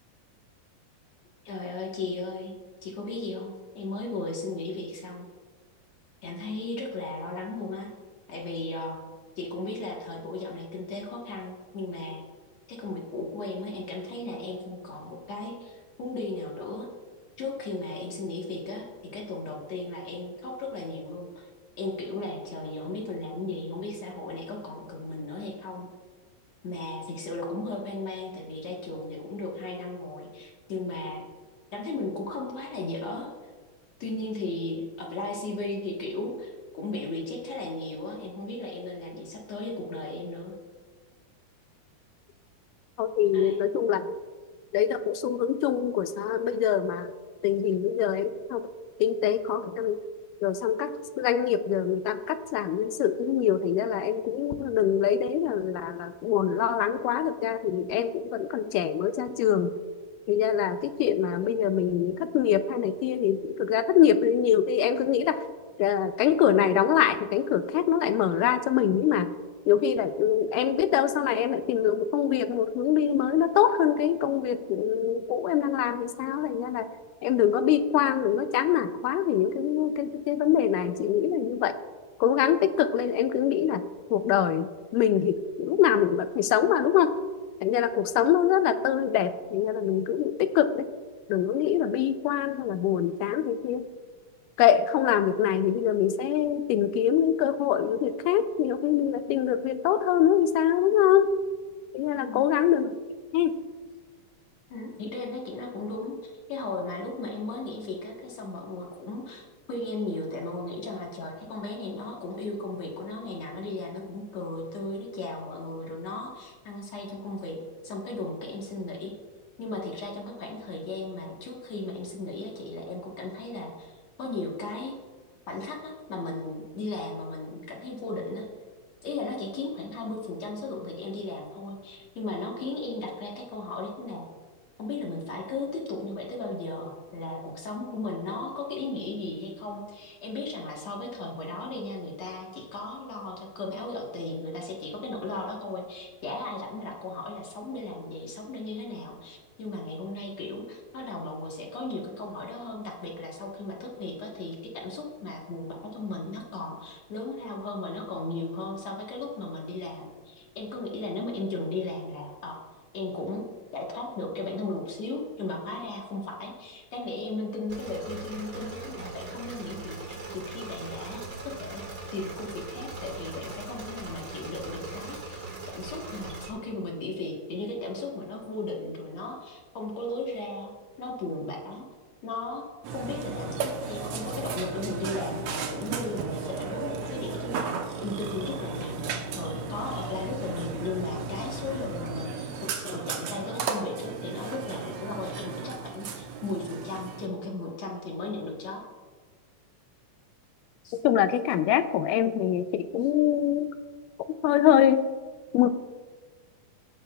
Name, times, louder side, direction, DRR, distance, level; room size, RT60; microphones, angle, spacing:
voice 1, 1.5-2.5 2.8-5.3 6.2-7.9 8.3-9.0 9.4-12.2 12.7-16.9 17.4-18.9 19.1-21.5 21.8-25.9 26.6-31.2 31.7-33.3 34.0-40.5 43.3-43.6 102.1-102.5 104.7-117.6 117.8-119.1 119.6-123.9 124.2-124.9 125.5-128.5 129.0-134.2 134.8-162.6 162.9-163.4 163.7-171.2 171.5-171.9 172.1-180.7 181.0-181.9 182.2-182.6 182.9-198.8 200.8-201.0, left 2 dB, 60° left, -1 dB, 2.4 m, -36 dB
voice 2, 43.0-44.1 44.7-47.1 47.4-48.7 49.0-50.0 50.4-59.7 60.3-65.4 65.8-69.3 69.7-76.9 77.2-81.8 82.2-83.8 84.1-87.1 87.6-90.9 91.3-93.9 94.6-101.3 101.9-103.0 103.3-103.6 201.0-203.7 204.4-205.1 205.5-205.7, left 10 dB, 90° left, 11 dB, 2.2 m, -24 dB
Engine / Mechanisms, 167.7-176.5, right 3 dB, 35° right, 2.2 m, -40 dB
Burping eructation, 182.8-197.3, right 4 dB, 70° right, 1.9 m, -35 dB
18.0 x 9.1 x 2.3 m, 1.4 s
omnidirectional pair, 3.7 m